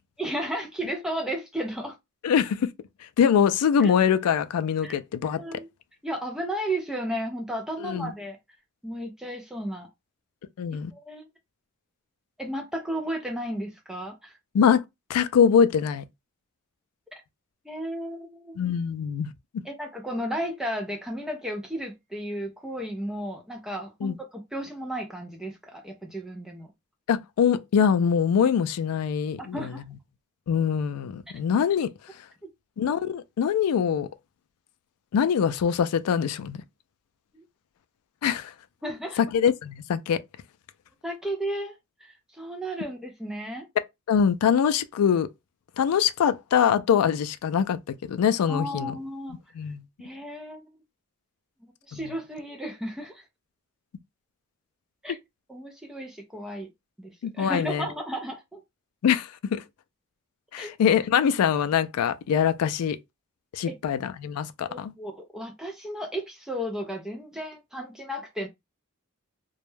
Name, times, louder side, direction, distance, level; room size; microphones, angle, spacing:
voice 1, 0.2-2.0 3.8-3.9 4.8-5.0 5.4-5.7 6.0-8.4 8.8-9.9 10.9-11.3 12.4-14.4 17.1-17.2 17.6-18.6 19.6-26.7 29.4-29.8 37.3-37.4 38.8-39.2 41.0-41.7 42.0-43.7 48.5-49.4 50.0-50.8 51.9-53.3 55.0-55.2 55.5-56.7 57.0-58.6 60.6-60.7 63.7-63.8 64.7-68.5, equal, ahead, 0.4 m, -34 dB
voice 2, 2.2-2.7 3.2-5.4 7.8-8.1 10.6-10.9 14.5-14.8 15.1-16.0 18.6-19.3 24.0-24.1 27.1-29.7 30.5-31.9 32.8-34.1 35.1-36.6 38.2-38.5 39.2-40.2 44.1-45.3 45.8-48.9 49.5-49.8 51.9-52.0 57.2-57.9 59.0-59.6 60.5-63.0 63.5-64.9, left 7 dB, 90° left, 0.3 m, -23 dB
2.2 x 2.0 x 3.0 m
head